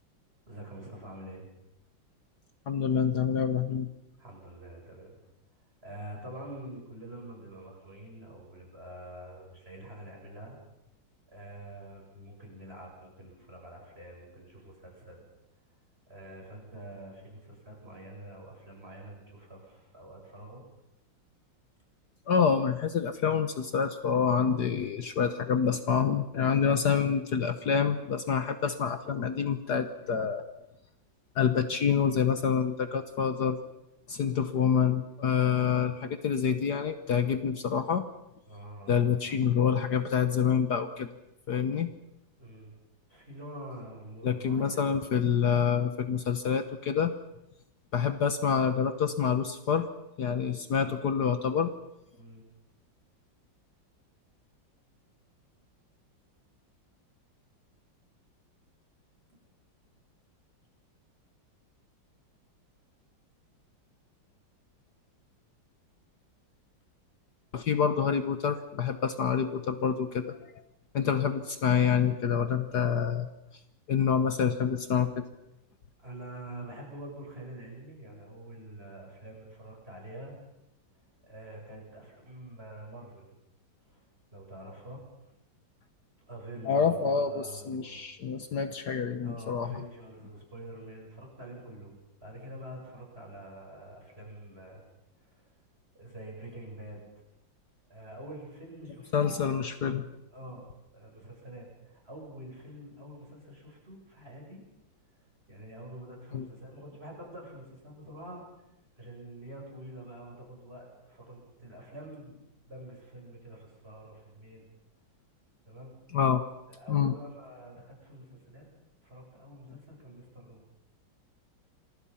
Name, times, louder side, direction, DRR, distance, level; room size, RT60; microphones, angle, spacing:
voice 1, 0.5-1.5 4.2-5.1 5.8-10.6 11.3-15.2 16.1-20.6 38.5-39.9 42.4-42.7 43.1-45.1 52.2-52.4 76.0-80.4 81.2-83.3 83.9-84.1 84.3-85.4 86.3-88.0 89.2-94.8 95.2-95.5 95.9-97.2 97.9-99.5 100.3-104.6 105.5-108.4 109.0-114.6 115.7-116.0 116.7-118.7 119.0-120.7, right 1 dB, 30° right, -1 dB, 8.2 m, -46 dB
voice 2, 2.7-3.9 22.3-30.4 31.3-33.6 34.1-38.0 38.9-41.1 41.5-41.9 44.2-47.1 47.9-49.9 50.2-51.7 67.5-70.3 70.9-73.3 73.9-75.2 86.7-89.7 99.1-100.0 106.3-106.4 116.1-116.4 116.9-117.1, left 7 dB, 60° left, 9 dB, 1.7 m, -27 dB
28.0 x 24.0 x 5.7 m, 0.86 s
omnidirectional pair, 2.1 m